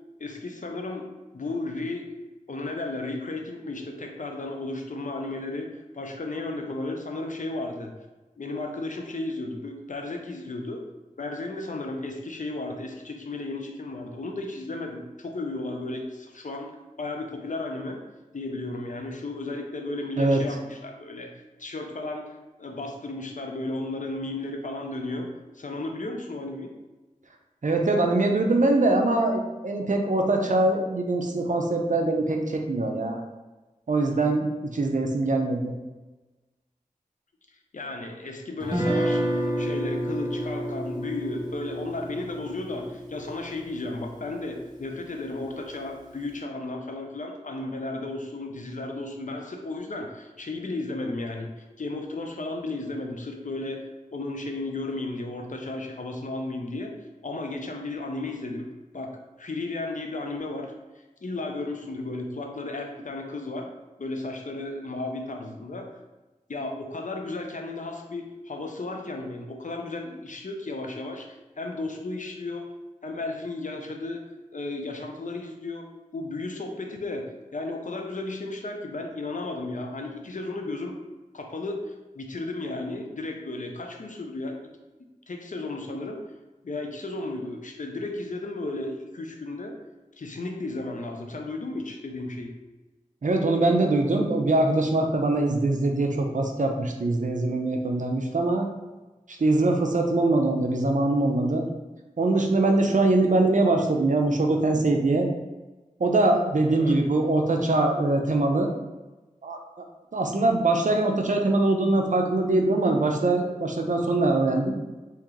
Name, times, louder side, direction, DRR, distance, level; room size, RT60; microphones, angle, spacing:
voice 1, 0.2-2.2 2.5-5.7 5.9-7.9 8.4-10.8 11.2-18.0 18.3-21.3 21.6-25.3 25.5-26.7 37.7-51.5 51.8-56.9 57.2-59.1 59.4-60.7 61.2-63.7 64.0-66.0 66.5-72.7 73.0-74.2 74.5-81.0 81.3-84.6 85.3-86.2 86.6-89.8 90.2-92.5 106.7-107.0, left 2 dB, 65° left, 2 dB, 0.5 m, -34 dB
voice 2, 27.6-33.2 33.9-35.7 93.2-98.7 99.4-101.7 102.2-105.3 106.0-108.7 109.4-109.8 110.1-114.7, right 2 dB, 65° right, 3 dB, 0.5 m, -23 dB
Guitar, 38.6-44.7, equal, 30° right, 1.1 m, -30 dB
2.9 x 2.9 x 3.7 m, 1.2 s
wide cardioid pair, 40°, 14 cm